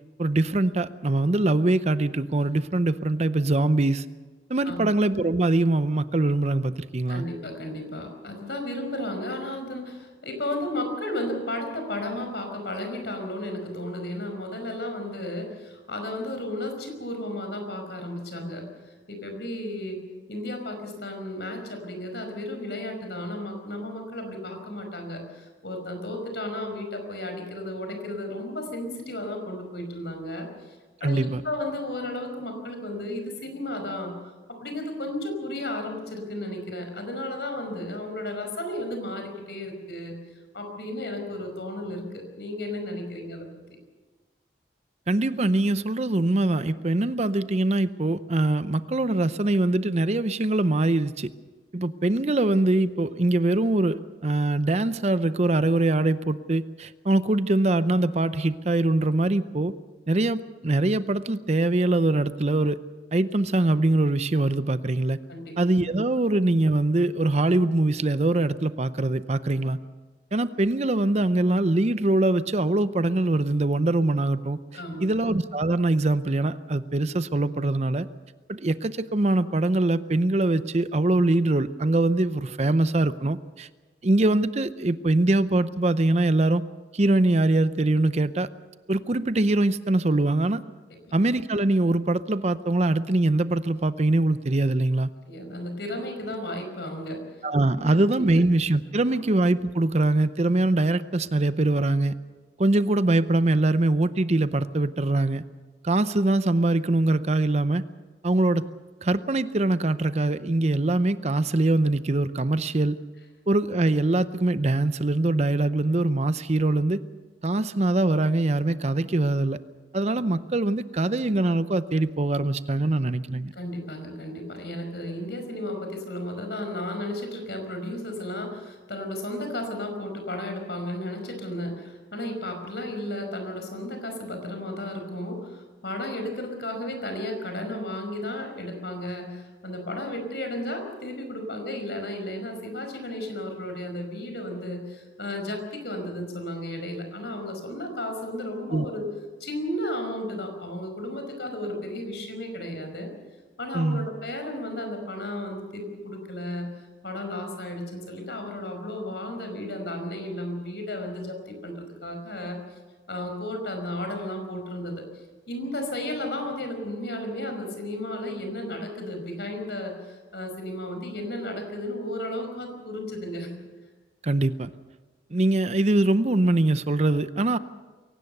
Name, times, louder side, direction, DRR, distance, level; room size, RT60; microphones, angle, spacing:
voice 1, 0.2-4.0 4.5-7.2 31.0-31.4 45.1-51.3 51.7-59.7 60.1-62.8 63.1-65.2 65.6-69.8 70.3-74.6 75.0-78.1 78.5-83.7 84.0-86.6 86.9-88.5 88.9-90.6 91.1-95.1 97.4-102.1 102.6-105.4 105.8-107.8 108.2-108.7 109.0-113.0 113.5-117.0 117.4-119.6 119.9-123.5 148.7-148.9 153.7-154.1 174.2-174.7 175.3-177.6, right 2 dB, 40° right, 13 dB, 0.6 m, -23 dB
voice 2, 7.1-20.0 20.3-30.8 31.0-34.1 34.5-40.2 40.5-43.5 65.3-65.6 74.7-75.2 90.9-91.0 95.3-97.2 97.8-98.2 99.1-99.2 123.5-149.1 149.4-153.1 153.6-156.7 157.0-162.6 163.1-165.0 165.5-173.5, left 1 dB, 70° left, 5 dB, 5.2 m, -34 dB
22.5 x 18.0 x 6.7 m, 1.3 s
head